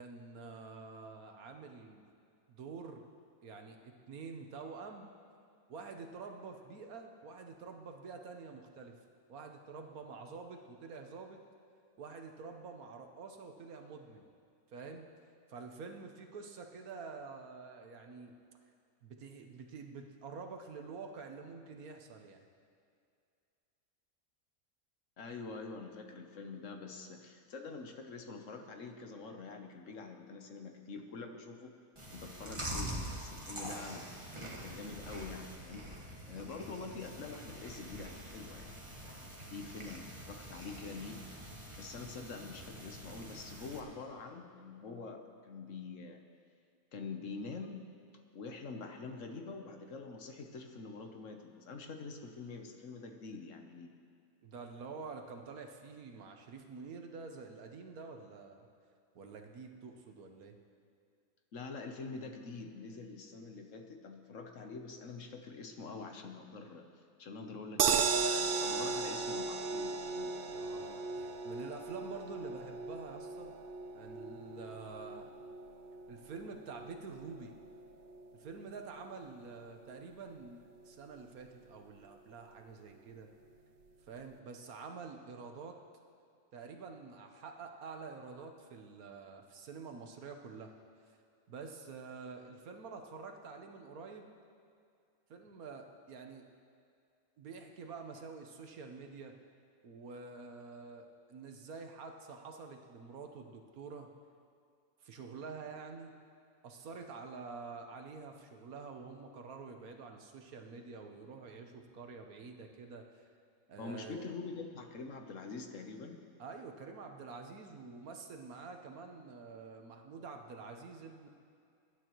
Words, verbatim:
كان عامل دور يعني اتنين توأم، واحد اتربى في بيئة، واحد اتربى في بيئة تانية مختلفة، واحد اتربى مع ظابط وطلع ظابط، واحد اتربى مع رقاصة وطلع مدمن، فاهم؟ فالفيلم فيه قصة كده يعني بت... بت... بتقربك للواقع اللي ممكن يحصل يعني. ايوه ايوه انا فاكر الفيلم ده، بس تصدق انا مش فاكر اسمه. انا اتفرجت عليه كذا مره يعني، كان بيجي على روتانا سينما كتير، كل ما اشوفه بتفرج عليه. بس الفيلم ده كان جامد قوي يعني. آه، برضه والله في افلام احمد عز كتير يعني حلوه يعني. في فيلم اتفرجت عليه كده ليه، بس انا تصدق انا مش فاكر اسمه قوي، بس هو عباره عن ان هو كان بي كان بينام ويحلم باحلام غريبه، وبعد كده لما صحي اكتشف ان مراته ماتت. بس انا مش فاكر اسم الفيلم ايه، بس الفيلم ده جديد يعني ليه. ده اللي هو كان طالع فيه مع شريف منير ده زي القديم ده، ولا ولا جديد تقصد ولا ايه؟ لا لا الفيلم ده جديد نزل السنة اللي فاتت، أنا اتفرجت عليه بس أنا مش فاكر اسمه أوي عشان أقدر عشان أقدر أقول لك اسمه. هدور على اسمه وأبعتهولك عشان من الافلام برضو اللي بحبها يا اسطى ال- الفيلم بتاع بيت الروبي. الفيلم ده اتعمل آه، تقريبا السنة اللي فاتت او اللي قبلها حاجة زي كده، فاهم؟ بس عمل ايرادات تقريبا، حقق اعلى ايرادات في ال- في السينما المصرية كلها. بس آه، الفيلم انا اتفرجت عليه من قريب. فيلم آه، يعني بيحكي بقى مساوئ السوشيال ميديا، وان ازاي حادثة حصلت لمراته الدكتورة في شغلها يعني أثرت على عليها في شغلها، وهم قرروا يبعدوا عن السوشيال ميديا ويروحوا يعيشوا هو قرية بعيدة كده. هو مش بيت آه الروبي ده بتاع كريم عبد العزيز تقريبا؟ أيوة، كريم عبد العزيز، ومثل معاه كمان آه محمود عبد العزيز ابنه.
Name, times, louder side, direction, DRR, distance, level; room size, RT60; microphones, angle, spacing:
voice 1, 0.0-2.0 2.5-3.0 3.4-5.1 5.7-9.0 9.3-11.4 12.0-14.3 14.7-15.1 15.5-18.3 19.0-22.4 54.4-58.7 59.1-60.5 70.5-73.5 73.9-75.3 76.1-77.6 78.3-80.6 80.8-83.3 84.1-85.8 86.5-90.7 91.1-91.2 91.5-94.3 95.3-96.4 97.4-99.3 99.8-104.1 105.0-106.1 106.6-113.3 113.7-114.3 116.4-121.3, right 4 dB, 85° right, 4 dB, 1.5 m, -48 dB
voice 2, 25.2-31.7 32.1-35.9 36.3-38.8 39.0-41.2 41.8-46.2 46.9-47.8 48.3-53.9 61.5-66.9 67.2-70.6 113.8-116.2, left 4 dB, 65° left, 4 dB, 1.3 m, -46 dB
Chewing mastication, 32.0-43.8, right 1 dB, 20° right, 1.5 m, -45 dB
sound 1, 67.8-80.0 80.4-80.5 80.8-80.9, right 5 dB, 60° right, 0.6 m, -37 dB
22.5 x 11.5 x 3.1 m, 2.4 s
omnidirectional pair, 1.5 m